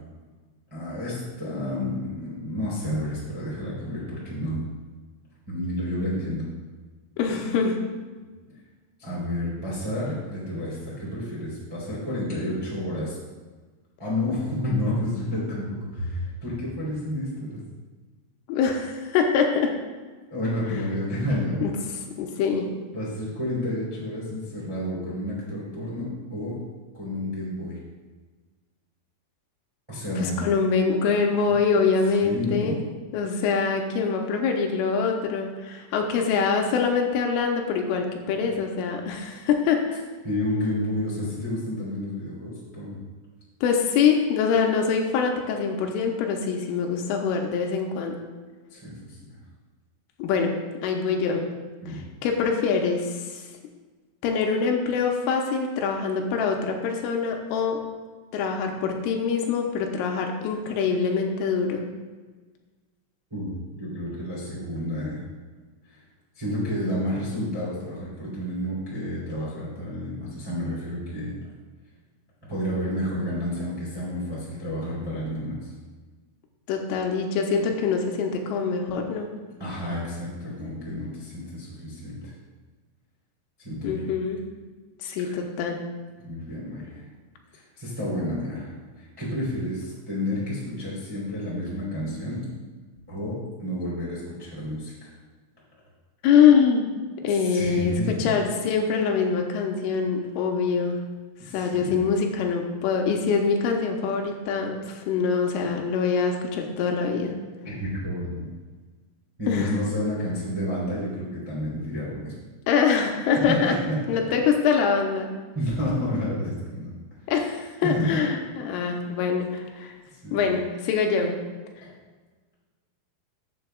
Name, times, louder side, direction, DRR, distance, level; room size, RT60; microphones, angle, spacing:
voice 1, 0.7-4.7 5.5-6.5 9.0-13.2 14.0-17.6 20.3-21.7 22.9-26.5 26.9-27.8 29.9-30.3 32.2-32.8 40.2-43.0 48.7-49.4 51.8-52.0 63.3-65.2 65.9-66.0 66.3-71.3 72.5-75.7 79.6-82.3 83.6-84.0 85.2-85.3 86.2-87.0 87.5-92.4 93.1-95.1 97.3-98.1 101.4-102.0 107.6-108.5 109.4-112.3 113.5-113.9 115.5-116.9 117.8-118.2 120.2-120.4, left 1 dB, 10° right, -7 dB, 1.6 m, -30 dB
voice 2, 7.2-7.8 18.5-19.7 21.6-22.7 30.2-32.8 33.1-40.0 43.6-48.2 50.2-51.5 51.9-53.5 54.2-57.8 58.3-61.8 76.7-79.3 83.8-84.4 85.0-85.8 96.2-97.0 97.2-101.0 101.5-107.3 109.5-109.8 112.7-113.8 114.1-115.3 117.3-119.9 120.3-121.3, left 6 dB, 85° left, 2 dB, 3.3 m, -24 dB
14.0 x 7.7 x 2.3 m, 1.4 s
omnidirectional pair, 5.8 m